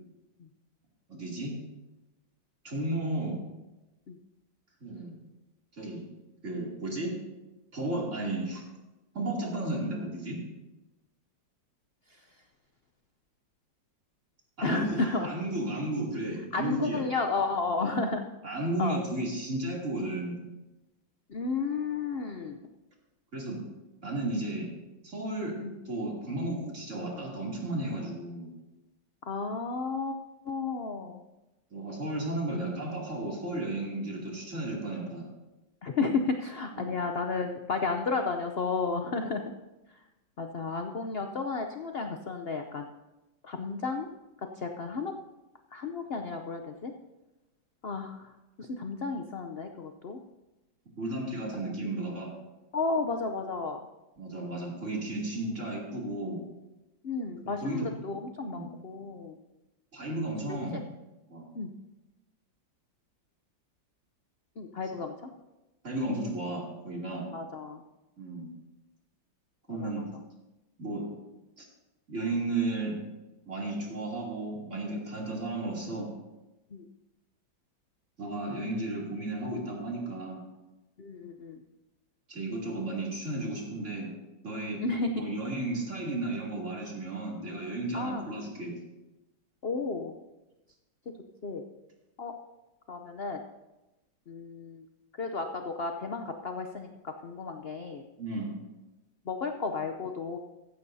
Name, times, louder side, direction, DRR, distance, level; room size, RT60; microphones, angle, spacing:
voice 1, 1.1-1.5 2.6-3.4 4.8-5.2 5.7-6.0 6.4-7.2 7.7-8.6 9.1-10.4 14.6-17.0 17.8-18.0 18.4-20.4 23.3-23.6 24.0-24.7 25.0-25.5 25.8-28.5 31.7-35.3 36.7-36.9 51.0-52.3 54.2-56.4 57.6-57.9 58.4-58.7 59.9-60.8 61.3-61.5 65.8-67.2 68.2-68.5 69.7-70.1 70.8-71.1 71.6-71.7 72.1-73.0 73.5-76.1 78.2-80.4 82.3-84.1 84.4-84.8 85.2-88.7 98.2-98.5, right 2 dB, 40° right, -3 dB, 3.1 m, -33 dB
voice 2, 14.6-15.3 16.5-18.2 18.8-19.0 21.3-22.6 25.4-25.8 29.2-30.1 30.4-31.2 35.8-39.4 39.9-40.0 40.4-42.9 43.4-44.1 44.4-45.1 45.7-46.9 47.8-50.2 51.6-51.7 52.7-53.8 57.0-59.4 60.5-60.8 61.5-61.7 64.6-65.3 67.3-67.8 69.7-70.0 76.7-76.9 81.0-81.6 84.8-85.3 87.9-88.2 89.6-90.2 91.1-91.2 91.4-91.6 92.2-92.3 92.9-93.4 94.3-94.9 95.1-98.0 99.2-100.4, left 4 dB, 80° left, 5 dB, 0.5 m, -33 dB
15.5 x 14.5 x 2.7 m, 1.0 s
omnidirectional pair, 2.1 m